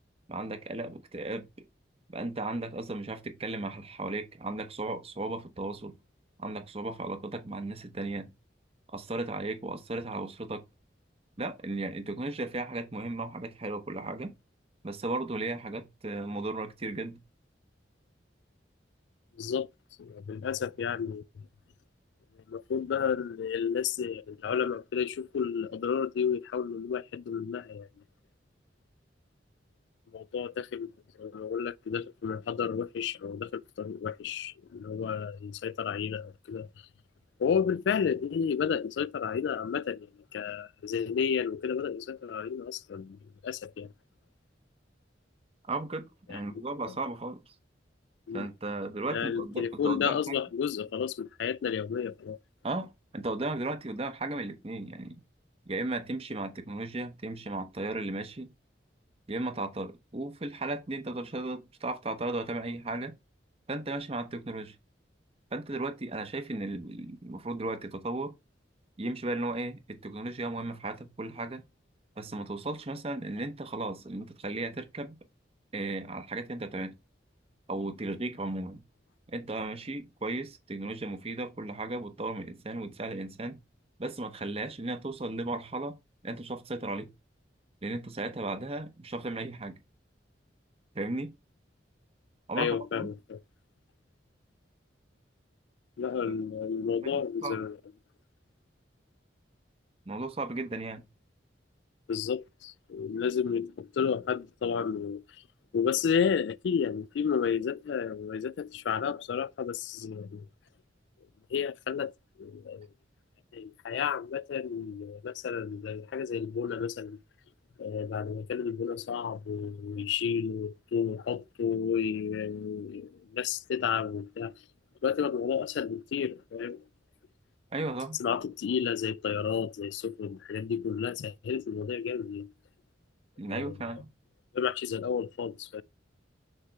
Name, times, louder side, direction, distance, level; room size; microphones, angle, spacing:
voice 1, 0.3-1.6 2.1-6.0 6.4-8.3 8.9-10.6 11.4-14.3 14.8-17.2 45.7-47.4 48.3-50.4 52.6-55.2 55.7-58.5 59.3-63.2 63.7-64.7 65.5-68.3 69.0-71.6 72.2-75.2 75.7-76.9 77.7-78.8 79.3-83.6 84.0-86.0 86.2-87.1 87.8-89.8 90.9-91.4 92.5-93.1 96.3-96.4 97.0-97.6 100.1-101.1 127.7-128.2 133.4-134.1, right 2 dB, 35° right, 0.9 m, -35 dB
voice 2, 19.4-19.7 20.0-21.2 22.5-27.9 30.1-30.9 31.2-36.7 37.4-43.9 46.3-46.4 48.3-48.5 49.1-52.4 92.6-93.4 96.0-97.8 102.1-105.2 105.7-110.5 111.5-112.1 112.4-112.9 113.5-117.2 117.8-124.5 125.0-126.8 128.2-132.5 133.5-133.7 134.5-135.8, left 7 dB, 75° left, 0.3 m, -31 dB
6.5 x 3.3 x 4.6 m
head